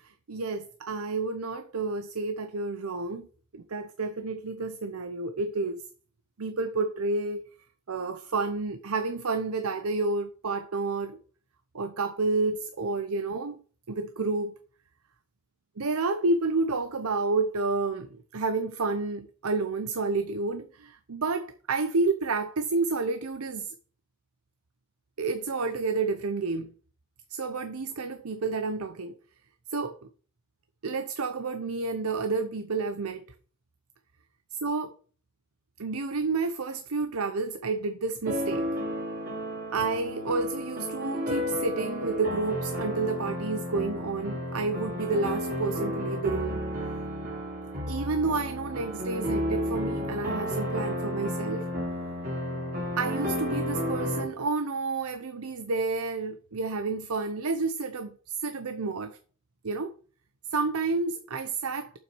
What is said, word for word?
Yes, I would not uh, say that you're wrong. That's definitely the scenario. It is. People portray uh, fun, having fun with either your partner or couples or, you know, with group. There are people who talk about um, having fun alone, solitude, but I feel practicing solitude is it's a altogether different game. So about these kind of people that I'm talking. So let's talk about me and the other people I've met. So during my first few travels, I did this mistake. I also used to keep sitting with the groups until the party is going on. I would be the last person to leave the room. Even though I know next day is hectic for me and I have some plan for myself, I used to be this person, oh no, everybody's there, we are having fun, let's just sit a, sit a bit more, you know. Sometimes I sat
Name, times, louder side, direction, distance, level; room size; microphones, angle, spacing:
voice 1, 0.0-3.3 3.5-5.8 6.4-7.4 7.9-11.2 11.7-13.6 13.9-14.6 15.8-23.7 25.2-26.7 27.3-29.1 29.7-30.1 30.8-33.2 34.5-34.9 35.8-38.7 39.7-46.6 47.9-51.7 53.0-59.2 59.6-59.9 60.5-61.9, right 3 dB, 85° right, 0.7 m, -30 dB
sound 1, 38.3-54.2, equal, 40° right, 3.1 m, -32 dB
7.4 x 5.9 x 6.1 m
head